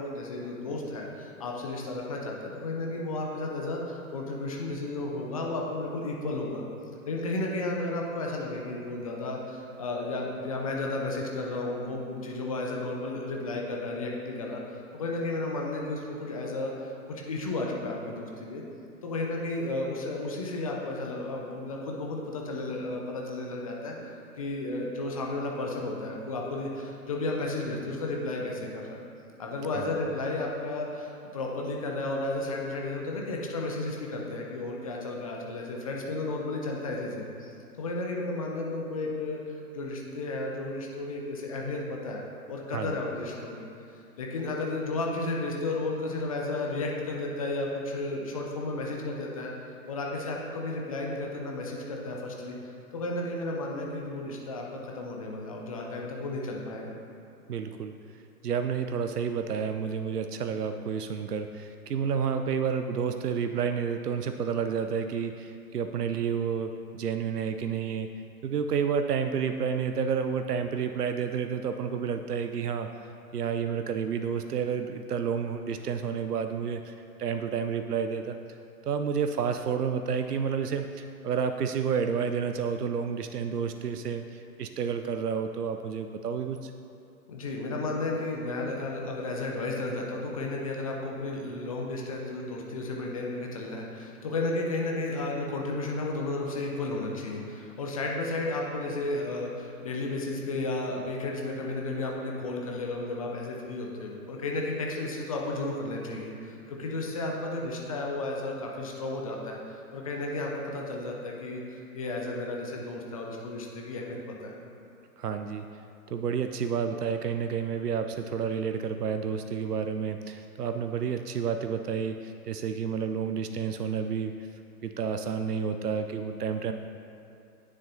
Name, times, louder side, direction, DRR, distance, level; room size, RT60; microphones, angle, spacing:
voice 1, 0.0-6.6 7.1-18.6 19.0-29.0 29.4-37.5 37.8-42.2 42.5-43.7 43.9-49.5 49.9-57.0 87.3-114.6, left 2 dB, 25° left, -1 dB, 0.6 m, -33 dB
voice 2, 57.5-57.9 58.4-68.1 68.4-73.1 73.3-76.9 77.2-78.4 78.8-86.7 115.2-115.7 116.1-124.3 124.8-126.7, right 6 dB, 80° right, 7 dB, 0.5 m, -30 dB
9.7 x 7.3 x 2.7 m, 2.5 s
figure-of-eight pair, 120°, 46 cm